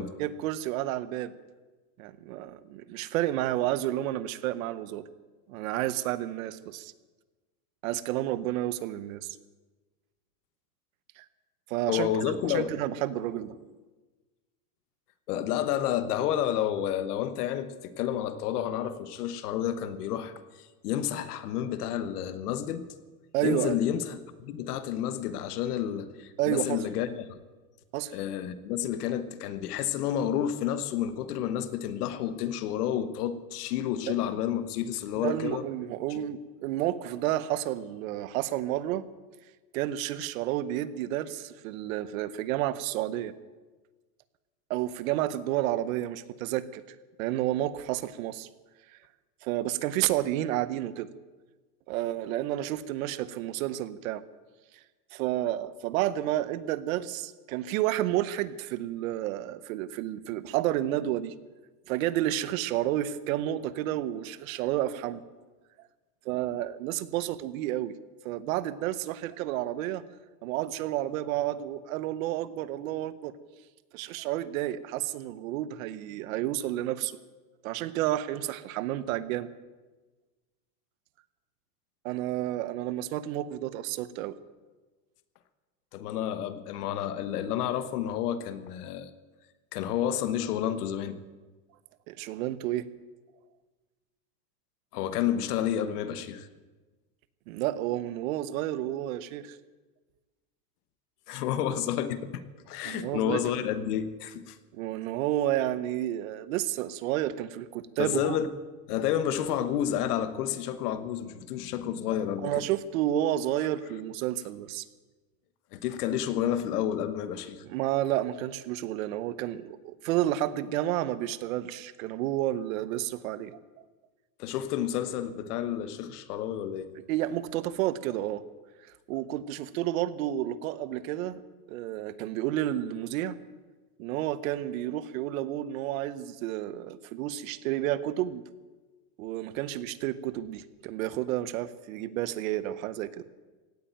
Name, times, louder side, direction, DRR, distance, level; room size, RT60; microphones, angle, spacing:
voice 1, 0.2-1.3 2.0-5.1 5.5-6.9 7.8-9.4 11.2-11.3 11.7-13.8 23.3-23.8 26.4-26.8 27.9-28.1 34.1-34.2 35.2-39.0 39.7-43.3 44.7-46.8 47.2-48.5 49.4-51.1 51.9-54.2 55.1-61.3 61.9-65.2 66.3-67.9 68.2-70.0 70.4-73.4 73.9-77.2 77.6-79.5 82.0-84.4 92.1-92.9 97.5-99.6 102.8-103.4 104.7-108.4 112.4-114.8 117.6-123.6 127.0-128.4 128.8-131.4 131.7-133.4 134.0-138.4 139.2-143.2, right 13 dB, 65° right, 16 dB, 0.9 m, -31 dB
voice 2, 11.9-12.8 15.3-22.8 23.4-27.4 28.1-35.7 36.1-36.2 85.9-89.1 89.7-91.2 94.9-96.5 101.3-104.6 108.0-108.5 108.9-112.6 115.7-117.6 124.4-126.9, left 10 dB, 80° left, 13 dB, 1.3 m, -30 dB
16.5 x 8.6 x 9.1 m, 1.3 s
supercardioid pair, 170°, 45 cm